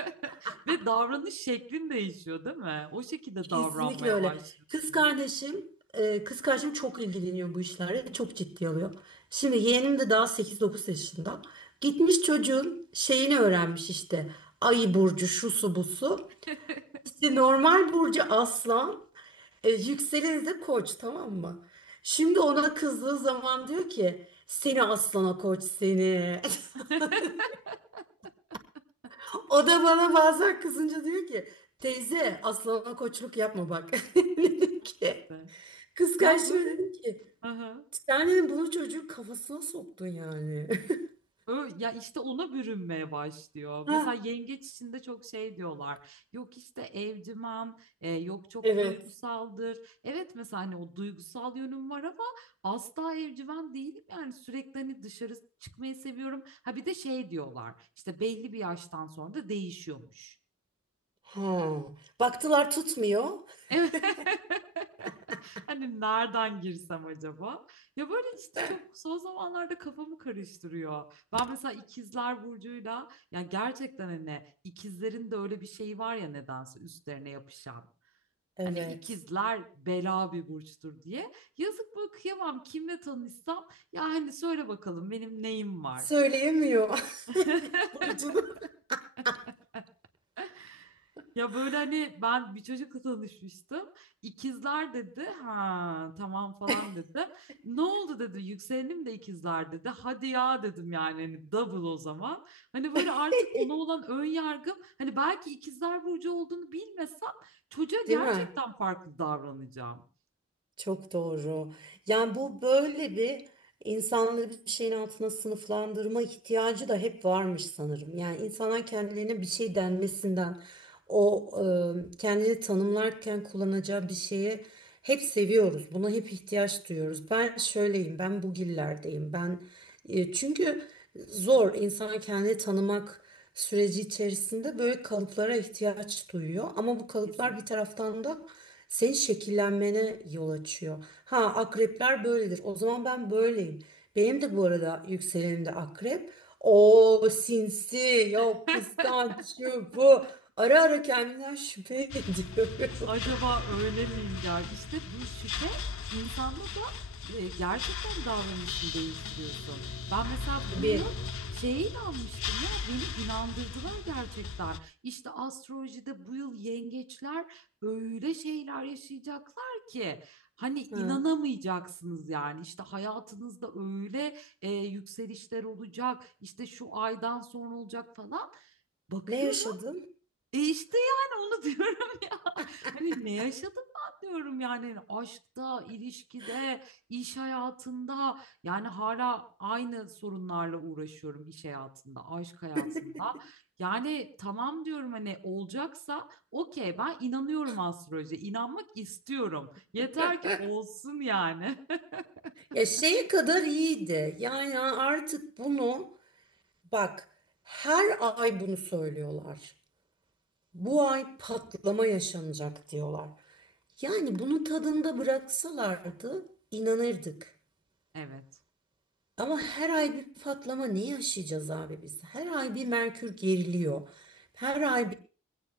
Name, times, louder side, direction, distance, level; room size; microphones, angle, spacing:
voice 1, 0.0-4.4 4.9-5.0 16.5-16.8 26.9-28.0 35.3-35.5 36.2-36.7 37.4-37.8 41.5-57.7 58.1-60.3 63.7-65.1 65.4-74.4 74.8-77.8 78.6-86.1 87.3-88.4 89.7-89.8 90.4-90.9 91.4-108.3 108.6-110.0 137.4-137.6 148.4-149.1 153.1-161.1 161.5-178.6 179.1-179.7 180.5-196.2 196.5-199.7 199.9-202.2 218.1-218.4, right 4 dB, 90° right, 1.1 m, -35 dB
voice 2, 3.5-4.3 4.7-5.6 5.9-9.0 9.3-16.3 17.2-19.0 19.6-21.6 21.9-24.2 24.5-26.7 27.0-27.3 29.2-31.4 31.8-35.2 35.5-37.1 38.1-41.1 43.9-44.1 48.6-48.9 61.3-61.9 62.2-63.4 65.3-65.4 68.6-68.7 78.6-78.9 86.1-87.5 88.0-88.4 88.9-89.4 96.7-96.9 102.9-103.1 103.3-103.7 108.1-108.5 110.9-113.4 113.8-124.7 125.0-129.6 130.1-130.9 131.1-133.2 133.6-138.4 138.9-143.8 144.2-146.2 146.6-149.3 149.6-153.1 160.7-161.0 170.9-171.2 179.3-180.0 186.4-186.6 192.7-193.1 200.2-200.6 202.7-206.1 206.9-207.2 207.7-209.6 210.7-213.3 214.0-216.4 216.7-217.3 219.4-224.0 224.6-225.1, right 2 dB, 25° right, 1.2 m, -28 dB
sound 1, 152.1-164.8, left 5 dB, 85° left, 0.7 m, -37 dB
22.5 x 16.5 x 2.4 m
head